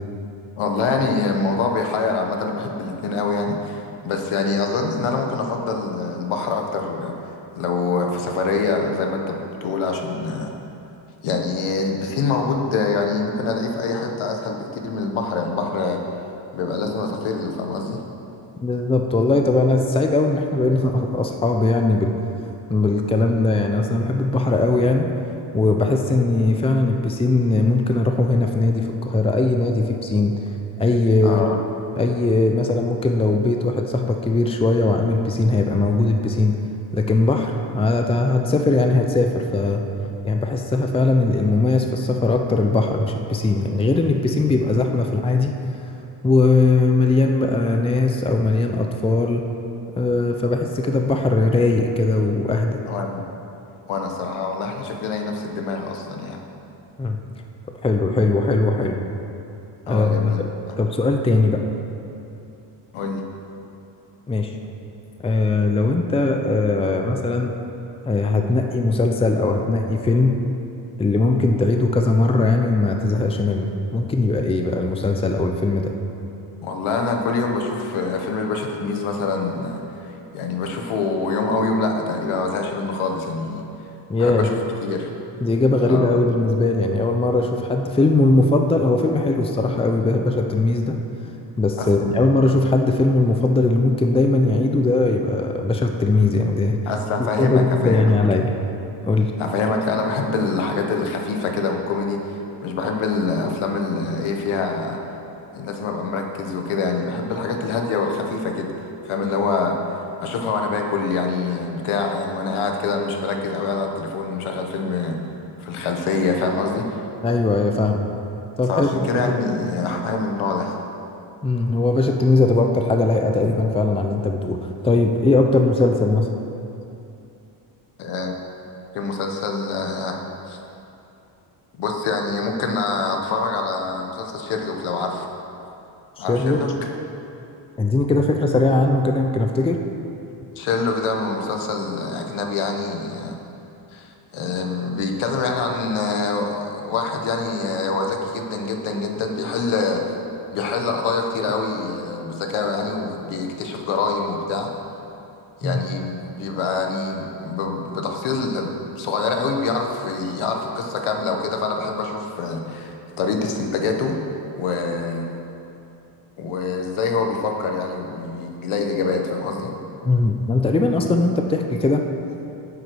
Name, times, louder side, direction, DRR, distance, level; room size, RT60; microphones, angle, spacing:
voice 1, 0.6-7.1 7.6-10.5 11.2-16.0 16.5-18.0 31.2-31.6 52.9-53.2 53.9-56.4 59.9-60.7 62.9-63.2 76.6-83.6 84.2-84.5 84.8-85.1 85.8-86.2 91.8-92.0 96.9-98.1 99.4-105.0 105.5-108.7 109.0-109.8 110.2-115.2 115.6-117.0 118.7-120.8 128.0-128.4 128.9-130.2 130.5-130.6 131.7-135.3 136.2-136.7 140.6-143.4 143.9-150.0 150.5-154.7 155.6-164.2 164.6-165.2 166.4-169.8, left 4 dB, 85° left, 3 dB, 1.4 m, -25 dB
voice 2, 18.6-22.1 22.7-25.1 25.5-30.3 30.8-31.5 32.0-36.6 36.9-39.8 40.2-45.5 46.2-49.4 50.0-52.8 57.0-57.2 57.8-59.0 59.9-60.5 60.8-61.6 64.3-64.5 65.2-67.5 68.0-70.4 71.0-75.9 84.1-84.6 85.4-91.0 91.6-96.8 97.2-98.5 99.0-99.3 117.2-118.0 118.6-118.9 119.2-119.3 119.6-119.7 121.4-124.6 124.8-126.3 136.2-136.6 137.8-139.8 155.6-155.8 170.0-172.0, left 3 dB, 10° left, 4 dB, 0.6 m, -19 dB
9.5 x 8.0 x 6.3 m, 2.7 s
cardioid pair, 135°, 48 cm